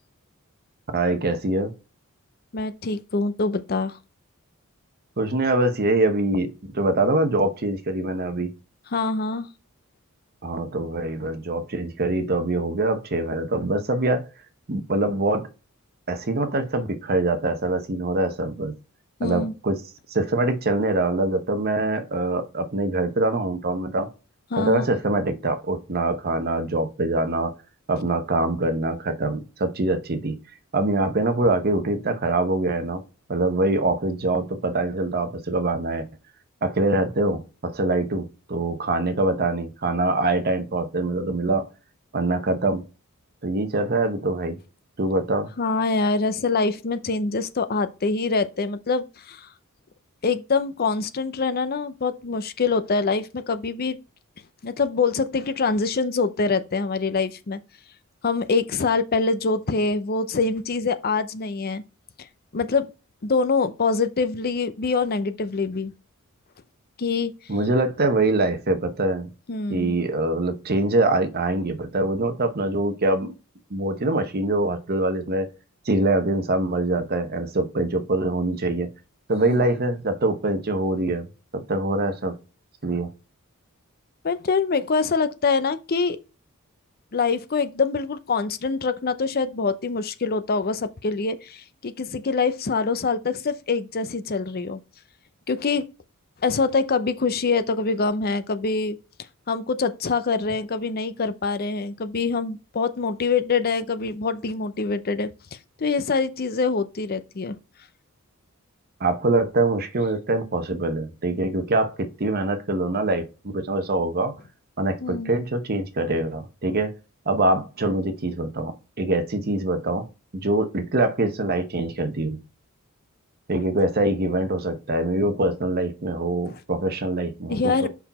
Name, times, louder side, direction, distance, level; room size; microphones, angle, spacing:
voice 1, 0.9-1.7 5.2-8.5 10.4-14.3 14.7-15.5 16.1-18.7 19.2-19.8 20.1-24.1 24.6-27.5 27.9-30.4 30.7-33.0 33.3-36.1 36.6-41.7 42.1-42.8 43.4-44.6 45.0-45.5 67.5-69.3 69.7-73.3 73.7-75.5 75.8-78.9 79.3-81.3 81.5-82.4 82.8-83.1 109.0-114.4 114.8-116.9 117.3-120.0 120.3-122.4 123.5-127.9, right 2 dB, 45° right, 1.0 m, -24 dB
voice 2, 2.5-4.0 8.9-9.5 19.2-19.5 24.5-24.9 45.6-49.5 50.2-54.0 54.6-57.6 58.2-61.8 62.5-62.9 63.2-65.9 67.0-67.3 69.5-70.0 79.5-79.6 84.2-86.2 87.1-94.8 95.5-95.9 96.4-99.0 99.5-105.3 105.8-107.6 115.0-115.4 127.5-127.9, left 4 dB, 45° left, 0.6 m, -24 dB
5.6 x 4.8 x 4.2 m
head